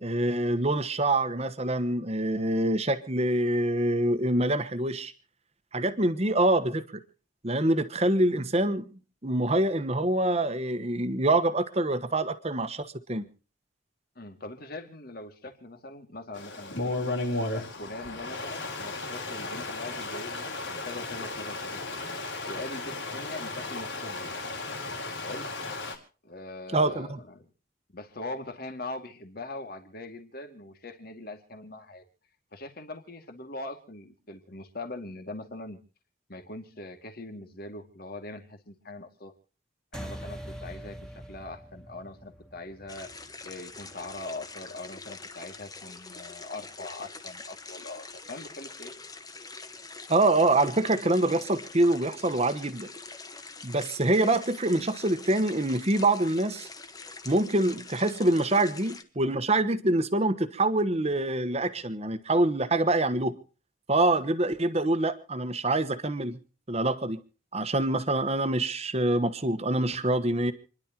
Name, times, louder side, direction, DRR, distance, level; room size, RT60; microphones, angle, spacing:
voice 1, 0.0-5.1 5.7-6.8 7.4-8.9 9.2-13.2 26.7-27.2 50.1-52.9 53.6-56.7 57.2-63.4 63.9-66.4 66.7-67.2 67.5-70.5, right 2 dB, 35° right, 11 dB, 1.2 m, -25 dB
voice 2, 14.2-17.0 17.5-20.5 20.8-22.0 22.5-24.3 25.3-25.5 26.2-27.5 27.9-32.0 32.5-35.8 36.3-39.3 39.9-43.1 43.4-48.9, left 2 dB, 55° left, 7 dB, 2.3 m, -41 dB
Stream, 16.3-26.0, left 2 dB, 75° left, 3.9 m, -35 dB
sound 1, 39.9-44.8, equal, 5° left, 2.0 m, -44 dB
sound 2, 42.9-59.0, left 3 dB, 20° left, 1.3 m, -44 dB
29.0 x 11.5 x 3.0 m, 0.38 s
head